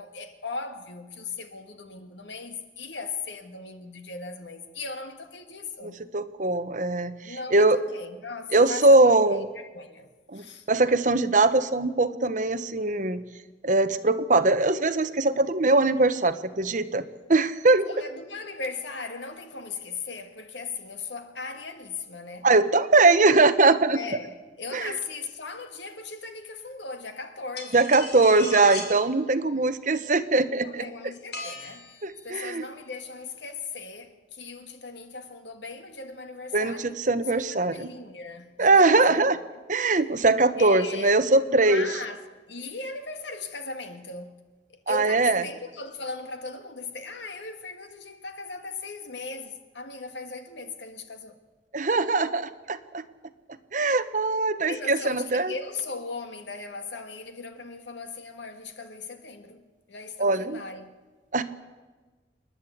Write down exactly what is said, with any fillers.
É óbvio que o segundo domingo do mês ia ser domingo do Dia das Mães. E eu não me toquei disso. Não se tocou. É. Não eu, me toquei. Nossa, eu sou... Nessa questão de data, eu sou um pouco também, assim, é, despreocupada. Às vezes eu esqueço até do meu aniversário, você acredita? Do meu aniversário, não tem como esquecer, porque, assim, eu sou arianíssima, né? Ah, eu também! É, eu nasci só no dia que o Titanic afundou, dia quatorze. Dia quatorze, ah, então não tem como esquecer. Não tem como esquecer, né? As pessoas não me deixam esquecer que o Titanic afundou bem no dia do meu aniversário. Bem no dia do seu aniversário. Você é quatorze, é, né? Eu sou três. Ah, e aniversário de casamento? Eu ah, é? O tempo todo falando pra todo mundo. Ah, eu e o Fernando, a gente tá casado há seis meses. Amiga, faz oito meses que a gente casou. Ai, tá esquecendo até. Eu sou o homem da relação e ele virou pra mim e falou assim, amor, a gente casou em setembro. Já estamos em maio.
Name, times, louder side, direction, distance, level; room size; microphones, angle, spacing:
voice 1, 0.0-6.0 7.2-10.1 10.3-10.7 17.8-22.5 23.9-27.8 30.6-32.0 32.2-36.9 37.2-39.2 40.5-41.2 41.5-42.2 42.5-44.4 44.9-51.4 54.7-59.6 59.9-60.9, left 4 dB, 75° left, 1.8 m, -38 dB
voice 2, 6.1-7.8 8.5-9.5 10.3-13.2 13.6-17.0 17.3-17.9 22.4-24.0 24.7-24.9 27.7-30.9 32.0-32.6 36.5-37.9 38.6-39.4 39.7-41.9 44.9-45.4 51.7-53.0 53.7-55.5 60.2-60.6 61.3-61.4, right 3 dB, 45° right, 0.9 m, -21 dB
sound 1, 27.6-29.0 31.3-32.1, left 2 dB, 60° left, 3.4 m, -36 dB
28.5 x 11.0 x 8.6 m
head